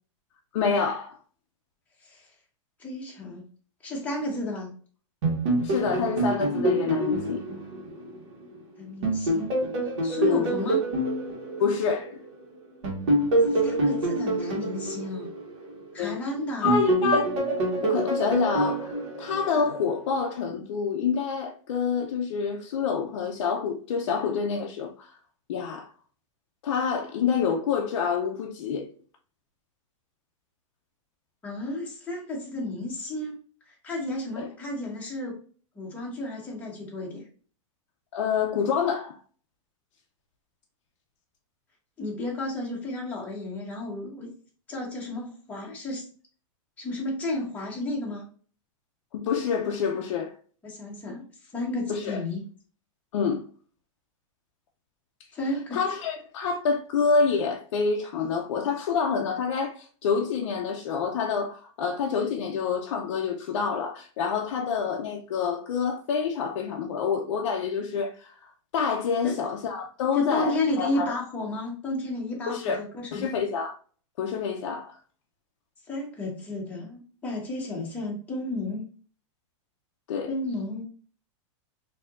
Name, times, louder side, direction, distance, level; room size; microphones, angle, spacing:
voice 1, 0.5-1.2 5.6-7.4 10.3-10.5 11.6-12.2 16.0-16.2 16.6-17.3 17.8-25.1 25.5-25.9 26.6-28.9 34.4-34.5 38.1-39.2 49.1-50.3 51.9-52.2 53.1-53.4 55.7-71.1 72.5-72.8 73.1-73.8 74.2-75.0 80.1-80.3, left 6 dB, 60° left, 0.5 m, -27 dB
voice 2, 2.8-3.5 3.8-4.7 8.8-9.5 10.0-10.9 13.5-15.3 15.9-16.8 31.4-33.4 33.7-35.4 35.7-37.3 42.0-44.3 44.7-46.1 46.8-48.2 50.6-52.5 55.3-55.8 69.2-69.4 70.1-73.3 75.9-78.9 80.3-80.8, left 1 dB, 10° left, 0.9 m, -32 dB
sound 1, 5.2-8.6 9.0-12.3 12.8-16.2 16.6-19.9, right 1 dB, 55° right, 1.5 m, -26 dB
4.3 x 2.7 x 2.4 m
supercardioid pair, 170°, 17 cm